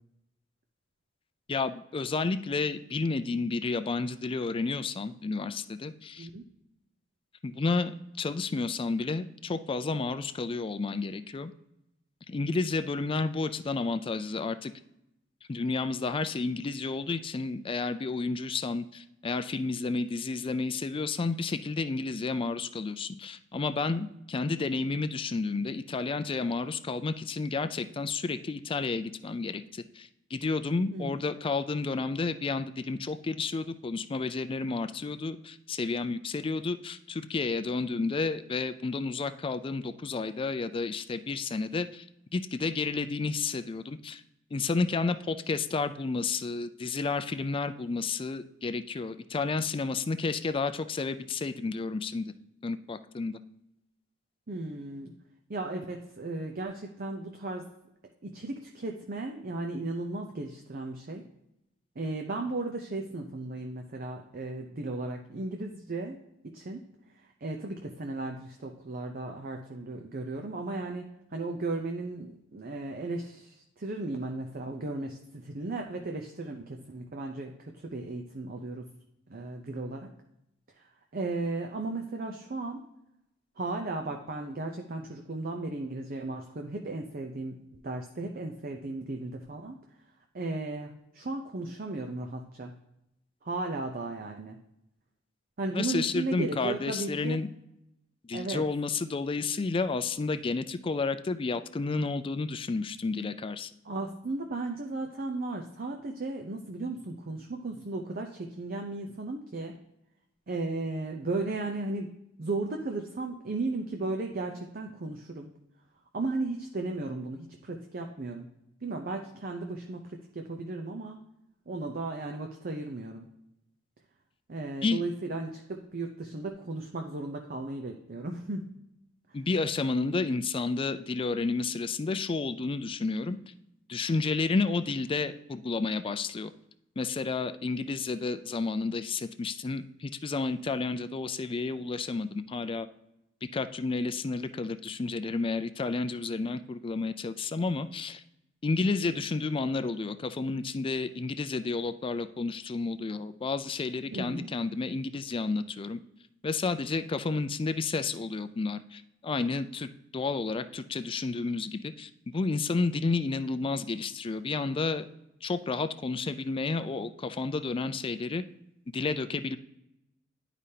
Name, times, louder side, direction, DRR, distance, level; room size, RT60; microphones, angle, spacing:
voice 1, 1.5-6.3 7.4-11.5 12.3-14.7 15.5-42.1 42.3-44.2 44.5-52.3 52.6-53.4 95.7-97.5 98.2-103.7 124.8-125.0 129.3-133.4 133.9-136.5 137.0-142.9 143.4-148.2 148.6-156.0 156.4-165.1 165.4-168.4 168.9-169.6, left 3 dB, 25° left, 11 dB, 0.4 m, -31 dB
voice 2, 30.9-31.3 54.5-55.1 55.5-57.6 58.2-61.2 62.0-66.3 66.5-66.8 67.4-71.0 71.3-78.9 79.3-80.1 80.8-80.9 81.1-82.8 83.6-89.8 90.3-92.7 93.4-94.6 95.6-97.4 98.3-98.6 103.8-109.7 110.5-112.1 112.4-115.5 116.1-118.5 118.8-121.2 121.7-123.3 124.5-128.7 154.1-154.5, right 2 dB, 50° right, 3 dB, 0.7 m, -35 dB
11.0 x 5.0 x 2.8 m, 0.84 s
head